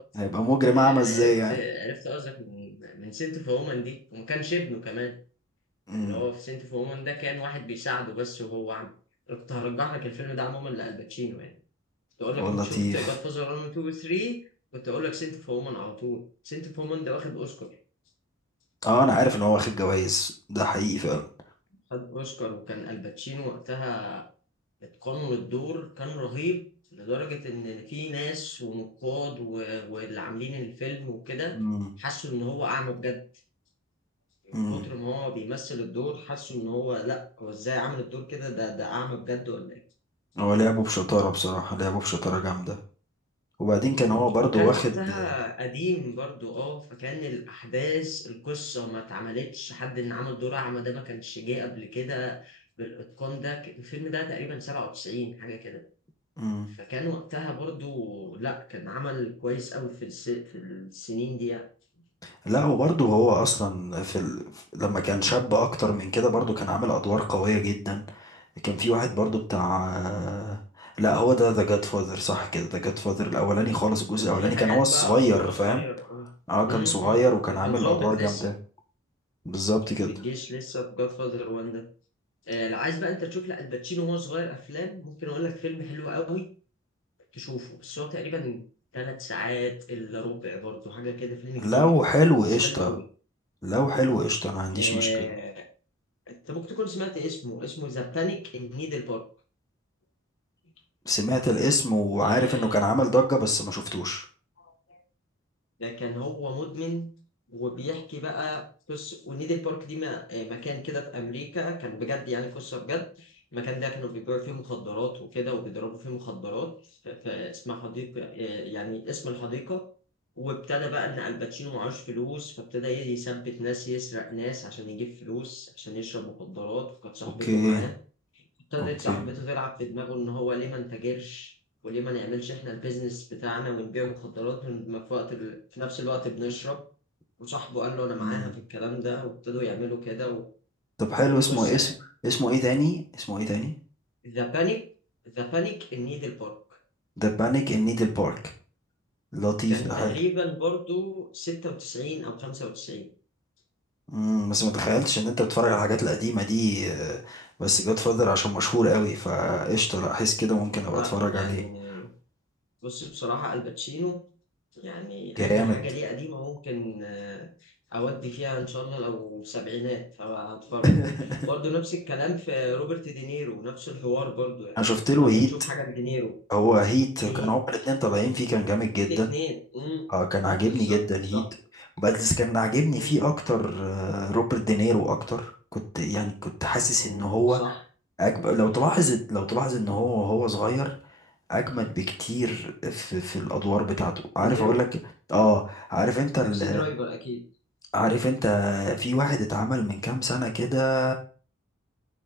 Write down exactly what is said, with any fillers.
هيبقى مجرم اعمى ازاي يعني؟ آه، عرفت قصدك من من سنت اوف وومن دي، وما كانش ابنه كمان. اللي امم. هو في سنت اوف وومن ده كان واحد بيساعده بس وهو عم. أنا كنت هرجح لك الفيلم ده عموما لالباتشينو يعني. كنت اقول لك هو انت شفت جاد لطيف. فازر واحد و اتنين و تلاتة، كنت اقول لك سنت اوف وومن على طول. سنت اوف وومن ده واخد اوسكار. اه انا عارف ان هو واخد جوائز، ده حقيقي فعلا. خد اوسكار، وكان الباتشينو وقتها اتقنوا الدور، كان رهيب. لدرجة إن في ناس ونقاد و- واللي عاملين الفيلم وكده امم. حسوا إن هو أعمى بجد. من امم. كتر ما هو بيمثل الدور حسوا إن هو لأ، هو إزاي عامل الدور كده، ده ده أعمى بجد ولا إيه؟ هو لعبه بشطارة بصراحة، لعبه بشطارة جامدة. وبعدين كان هو برضه وكان واخد. وقتها قديم برضو، اه فكان الأحداث القصة ما اتعملتش، حد إن عمل دور أعمى ده ما كانش جه قبل كده بالإتقان ده. ك- الفيلم ده تقريبا سبعة وتسعين حاجة كده. امم. فكان وقتها برضو لا، كان عمل كويس قوي في الس... في السنين دي يعني. لا وبرضه هو اصلا في ال... لما كان شاب اكتر من كده برضه كان عامل ادوار قوية جدا. كان في واحد برضه بتاع. لا هو ده ذا جاد فاذر صح كده، ذا جاد فاذر الاولاني خالص، الجزء الاولاني كان هو الحاجات بقى وهو الصغير فاهم. صغير اه. اه كان امم صغير وكان وكان عامل ادوار ظابط لسه. جامدة. بالظبط كان في كده. الجيش لسه في جاد فاذر واحد ده. آه لو عايز بقى انت تشوف لا الباتشينو وهو صغير افلام، ممكن اقول لك فيلم حلو قوي تشوفه، بس هو تقريبا ثلاث ساعات الا ربع برضه حاجه كده، فيلم كبير لو حلو بس حلو قشطة. قوي. لو حلو قشطة انا ما عنديش مشكلة. آه انت ممكن تكون سمعت اسمه اسمه ذا بانيك ان نيدل بارك. سمعت الاسم وعارف انه كان عامل ضجة بس ما شفتوش. ده كان هو مدمن، وبيحكي بقى قصة. ونيدل بارك دي ما- آه، مكان كده في أمريكا، كان بجد يعني قصة بجد. المكان ده كانوا بيبيعوا فيه مخدرات وكده، وبيضربوا فيه مخدرات. ف- فاسمها حديقة، آه، يعني اسم الحديقة. وابتدى بقى إن الباتشينو معهوش فلوس، فابتدى يثبت ناس يسرق ناس عشان يجيب فلوس عشان يشرب مخدرات، وكانت صاحبته اوكي. معاه. ابتدت اوكي. صاحبته تلعب في دماغه ان هو ليه ما نتاجرش، وليه ما نعملش احنا البيزنس بتاعنا ونبيع مخدرات ون- في وقت ال... في نفس الوقت بنشرب. وصاحبه قال له انا معاها مم. في الكلام ده، وابتدوا يعملوا كده. طب حلو، اسمه إيه؟ وقصة اسم. يعني. اسمه ايه تاني؟ اسمه ايه تاني؟ ذا بانيك ذا بانيك ان نيدل بارك. The Panic in Needle Park. لطيف كان ده حلو. تقريبا برضو ستة وتسعين او خمسة وتسعين. مم. بس ما تخيلتش ان انت بتتفرج على الحاجات القديمة دي آه، بس جاد فاذر عشان مشهور قوي فقشطة، لا احس كده ممكن ابقى لا اتفرج عليه. يعني، بص بصراحة الباتشينو يعني اي جامد. حاجه ليه قديمه ممكن آه، اودي فيها ان شاء الله، لو سبعينات فهتفرج. برضه نفس الكلام في روبرت دينيرو، نفس الحوار برضه انا يعني. شفت له لو هيت. بتشوف حاجه لدينيرو. هو هيت كان هما هيت. الاتنين طالعين فيه، كان جامد هيت جدا. اتنين. امم اه كان عاجبني بالظبط جدا هيت. صح. بس كان عاجبني مم. فيه اكتر آه، روبرت دينيرو اكتر، كنت يعني كنت حاسس ان مم. هو صح. أجمل. لو تلاحظ لو تلاحظ ان هو وهو صغير اجمد بكتير في في الادوار بتاعته، عارف اقول دينيرو. لك. اه عارف انت تاكسي ال... درايفر اكيد. عارف انت في واحد اتعمل من كام سنة كده،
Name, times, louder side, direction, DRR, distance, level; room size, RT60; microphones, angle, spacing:
voice 1, 0.1-1.6 5.9-6.2 12.4-13.1 18.8-21.2 31.5-31.9 34.5-34.8 40.4-42.8 43.6-45.2 56.4-56.7 62.2-64.4 64.7-75.8 76.5-78.5 79.4-80.1 91.6-92.9 93.6-95.1 101.0-104.2 127.2-127.8 128.8-129.2 138.2-138.5 141.0-141.9 142.2-143.7 147.2-148.3 149.3-150.1 154.1-161.6 161.9-162.0 165.4-165.8 170.8-171.5 174.8-175.5 176.5-179.3 180.1-181.4 182.0-187.6 188.2-190.9 191.5-194.8 195.3-196.8 197.9-201.1, equal, 20° left, 4 dB, 1.5 m, -24 dB
voice 2, 0.7-5.1 5.9-8.9 9.3-11.5 12.2-14.4 14.7-17.7 21.9-24.2 24.8-26.6 26.9-31.6 32.0-33.2 34.4-39.7 44.0-55.8 56.8-61.7 74.2-76.3 76.7-77.2 77.5-78.5 79.9-81.8 82.5-86.5 87.3-88.6 88.9-91.9 92.5-93.0 94.7-95.6 96.3-99.2 102.2-102.9 104.6-105.0 105.8-107.1 107.5-116.7 117.0-119.8 120.4-127.9 128.7-131.5 131.8-136.8 137.4-140.5 141.3-141.9 144.2-144.8 145.2-146.5 149.7-153.1 160.7-162.1 162.8-164.2 164.8-170.9 171.5-174.8 175.2-176.3 177.2-177.5 179.0-180.1 180.6-181.0 181.3-181.4 182.9-183.1 187.0-187.8 188.4-188.5 189.9-190.0 194.4-194.8 196.4-197.4, left 2 dB, 75° left, 5 dB, 1.8 m, -32 dB
6.7 x 6.3 x 4.6 m, 0.37 s
head